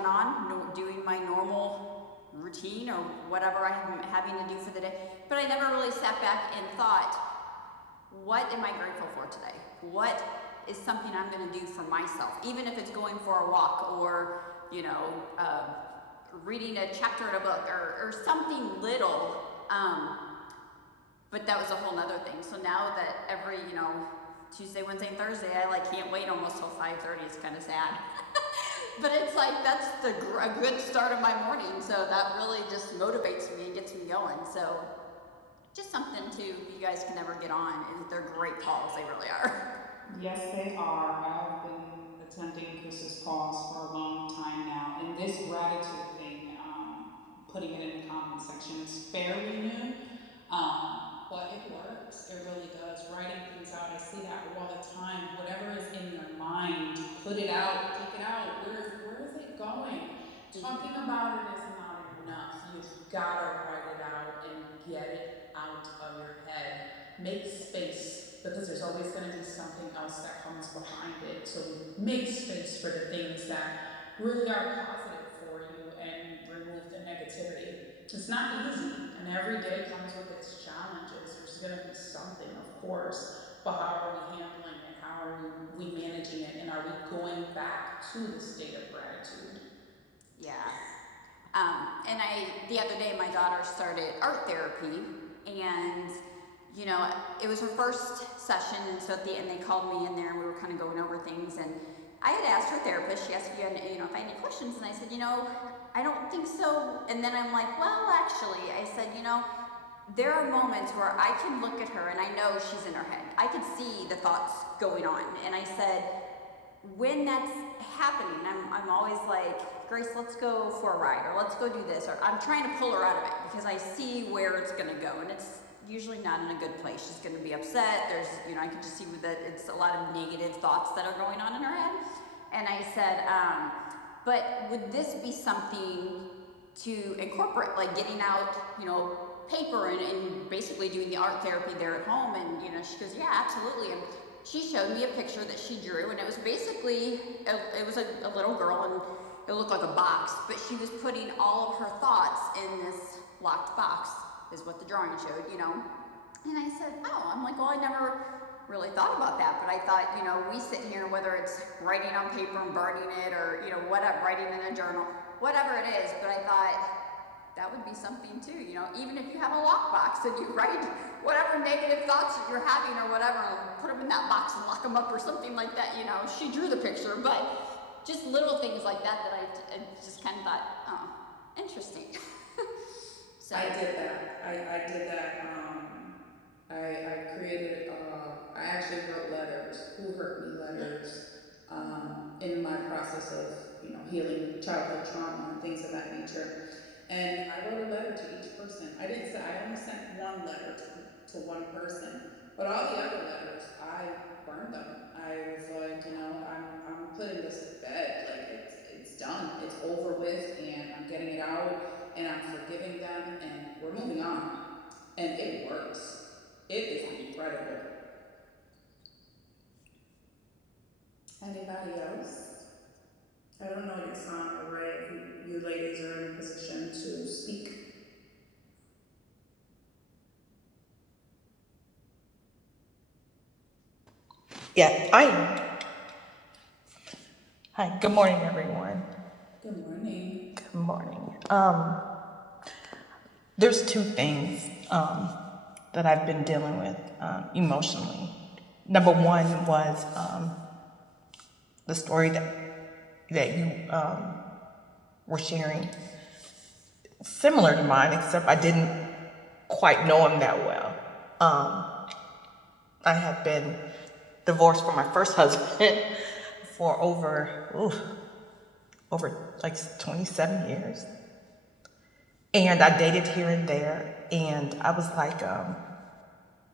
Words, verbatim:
on, no, doing my normal routine or whatever I'm having to do for the day, but I never really sat back and thought, what am I grateful for today? What is something I'm going to do for myself, even if it's going for a walk or, you know, uh, reading a chapter in a book or, or something little. Um, but that was a whole nother thing. So now that every, you know, Tuesday, Wednesday, and Thursday, I like can't wait almost till five thirty. It's kind of sad. But it's like, that's the a good start of my morning. So that really just motivates me and gets me going. So just something to, you guys can never get on. They're great calls, they really are. Yes, they are. I've been attending Chris's calls for a long time now. And this gratitude thing, um, putting it in the comment section is fairly new. Um, but it works. It really does. Writing things out, I see that all the time. Whatever is in your mind, put it out, take it out. Where, where is it going? Talking about it is not enough. You've got to write it out and get it out of your head. Make space, because there's always going to be something else that comes behind it. So make space for the things that really are positive for you and remove the negativity. It's not easy, and every day comes with its challenges. There's going to be something, of course, but how are we handling it? How are we managing it? And are we going back to the state of gratitude? Yeah. Um, and I, the other day, my daughter started art therapy, and you know, it was her first session, and so at the end they called me in there and we were kind of going over things, and I had asked her therapist, she asked if you had, you know, if I had any questions, and I said, you know, I don't think so. And then I'm like, well, actually, I said, you know, there are moments where I can look at her and I know she's in her head. I could see the thoughts going on. And I said, when that's happening, I'm, I'm always like, Grace, let's go for a ride, or let's go do this, or I'm trying to pull her out of it because I see where it's going to go, and it's usually not in a good place. She's going to be upset. There's, you know, I can just see that it's a lot of negative thoughts that are going on in her head. And I said, um, but would this be something to incorporate, like getting out, you know, paper and, and basically doing the art therapy there at home? And, you know, she goes, yeah, absolutely. And she showed me a picture that she drew, and it was basically, a, it was a, a little girl, and it looked like a box, but she was putting all of her thoughts in this locked box, is what the drawing showed, you know. And I said, oh, I'm like, well, I never really thought about that, but I thought, you know, we sit here, whether it's writing on paper and burning it, or, you know, whatever, writing in a journal, whatever it is, but I thought that would be something too, you know, even if you have a lockbox and you write whatever negative thoughts that you're having or whatever, put them in that box and lock them up or something like that, you know. She drew the picture, but just little things like that that I, I just kind of thought, oh, interesting. So I did that. I, I did that. Um, I, I created, uh, I actually wrote letters, who hurt me letters, um, in my process of, you know, healing childhood trauma and things of that nature. And I wrote a letter to each person. I didn't say, I only sent one letter to, to one person, but all the other letters, I burned them. I was like, you know, I'm, I'm putting this to bed. Like, it's, it's done. It's over with, and I'm getting it out, and I'm forgiving them, and we're moving on. And it works. It is incredible. Anybody else? I don't know your song array. You ladies are in a position to speak. Yeah, I. Hi, good morning, everyone. Good morning. Good morning. Um, there's two things um, that I've been dealing with um, emotionally. Number one was um, the story that that you um, were sharing, similar to mine, except I didn't quite know him that well. Um, I have been divorced from my first husband for over, ooh, over like twenty-seven years. And I dated here and there, and I was like, um,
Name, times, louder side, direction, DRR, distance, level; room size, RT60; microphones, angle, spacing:
voice 1, 0.0-1.8 2.3-4.9 5.3-7.1 8.1-10.2 10.7-14.3 14.7-15.7 16.3-19.4 19.7-20.1 21.3-24.1 24.5-34.9 35.7-39.6 60.5-60.9 62.1-62.3 90.4-90.8 91.5-95.1 95.5-96.2 96.7-101.8 102.2-105.6 105.9-109.5 110.1-116.1 116.8-117.5 117.8-125.5 125.8-132.0 132.5-133.7 134.3-136.2 136.8-138.5 138.8-139.2 139.5-144.0 144.4-149.0 149.5-154.1 154.5-155.8 156.4-158.1 158.7-165.1 165.4-166.9 167.6-177.6 178.1-181.1 181.6-183.7 190.8-190.9 191.8-192.1, left 4 dB, 80° left, 5 dB, 0.5 m, -31 dB
voice 2, 40.1-47.1 47.5-51.0 51.3-65.2 65.5-77.7 78.1-89.6 90.6-90.9 183.5-186.1 186.7-191.2 191.7-202.2 202.6-204.2 204.4-214.5 215.2-216.2 216.7-217.8 221.4-222.4 223.6-227.6 239.6-240.4, left 1 dB, 30° left, -5 dB, 1.2 m, -37 dB
voice 3, 234.5-235.5 237.1-237.2 237.8-239.0 240.7-242.0 242.7-243.0 243.6-244.5 244.9-245.3 245.9-248.3 248.9-250.5 251.9-252.4 253.3-254.3 255.3-255.9 257.2-258.9 259.7-260.9 261.4-261.8 263.0-263.8 264.5-266.5 266.8-268.1 269.1-269.3 269.6-270.9 272.5-274.0 274.3-275.8, right 1 dB, 5° right, 5 dB, 0.3 m, -25 dB
9.2 x 5.2 x 3.3 m, 2.1 s
head